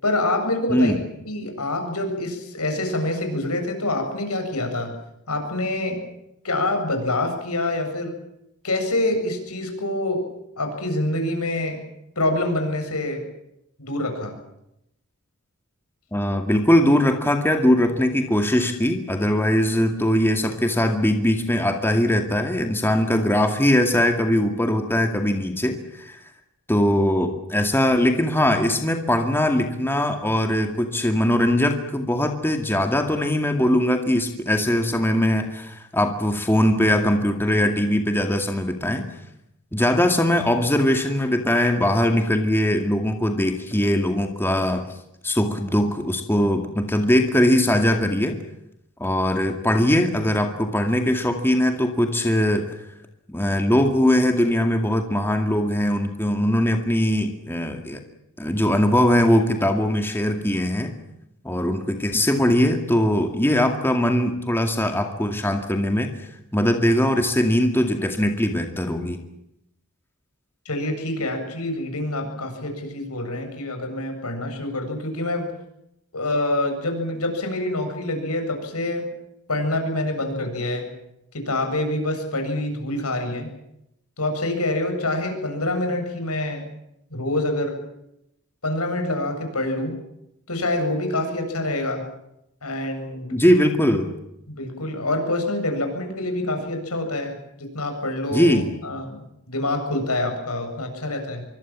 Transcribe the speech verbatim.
पर आप मेरे को बताइए हुँ। कि आप जब इस ऐसे समय से गुज़रे थे तो आपने क्या किया था? आपने क्या बदलाव किया या फिर कैसे इस चीज़ को आपकी ज़िंदगी में प्रॉब्लम बनने से दूर रखा? अ, बिल्कुल दूर रखा क्या, दूर रखने की कोशिश की। अदरवाइज तो ये सबके साथ बीच बीच में आता ही रहता है। इंसान का ग्राफ ही ऐसा है, कभी ऊपर होता है कभी नीचे। तो ऐसा, लेकिन हाँ, इसमें पढ़ना लिखना और कुछ मनोरंजक बहुत ज़्यादा तो नहीं, मैं बोलूँगा कि इस ऐसे समय में आप फोन पे या कंप्यूटर या टीवी पे ज़्यादा समय बिताएं। ज़्यादा समय ऑब्जर्वेशन में बिताएं, बाहर निकलिए, लोगों को देखिए, लोगों का सुख दुख उसको मतलब देख कर ही साझा करिए। और पढ़िए, अगर आपको पढ़ने के शौकीन हैं तो कुछ अ, लोग हुए हैं दुनिया में, बहुत महान लोग हैं, उनके उन्होंने अपनी अ, जो अनुभव है वो किताबों में शेयर किए हैं, और उनके किस्से पढ़िए। तो ये आपका मन थोड़ा सा आपको शांत करने में मदद देगा, और इससे नींद तो डेफिनेटली बेहतर होगी। चलिए ठीक है, एक्चुअली रीडिंग आप काफ़ी अच्छी चीज़ बोल रहे हैं कि अगर मैं पढ़ना शुरू कर दूँ, क्योंकि मैं अ, जब जब से मेरी नौकरी लगी है तब से पढ़ना भी मैंने बंद कर दिया है। किताबें भी बस पढ़ी हुई धूल खा रही हैं। तो आप सही कह रहे हो, चाहे पंद्रह मिनट ही मैं रोज़ अगर पंद्रह मिनट लगा के पढ़ लूँ, तो शायद वो भी काफ़ी अच्छा रहेगा। एंड जी बिल्कुल। बिल्कुल, और पर्सनल डेवलपमेंट के लिए भी काफ़ी अच्छा होता है, जितना आप पढ़ लो जी। उतना दिमाग खुलता है आपका, उतना अच्छा रहता है।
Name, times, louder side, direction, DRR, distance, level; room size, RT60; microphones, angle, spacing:
voice 1, 0.0-0.9 1.2-4.9 5.3-6.1 6.4-8.2 8.6-10.3 10.6-11.8 12.2-13.2 13.8-14.4 70.7-75.5 76.1-79.1 79.5-80.9 81.3-83.5 84.2-86.6 87.1-87.8 88.6-90.0 90.5-92.0 92.6-93.3 94.5-98.5 98.8-99.1 99.5-101.4, left 1 dB, 80° left, 5 dB, 7.7 m, -26 dB
voice 2, 16.1-26.2 26.7-39.1 39.7-44.8 45.2-48.4 49.0-52.8 53.3-58.0 58.4-61.0 61.4-66.1 66.5-69.2 93.3-94.1 98.3-98.7, left 1 dB, 10° left, 4 dB, 2.2 m, -21 dB
25.0 x 24.5 x 7.5 m, 0.82 s
head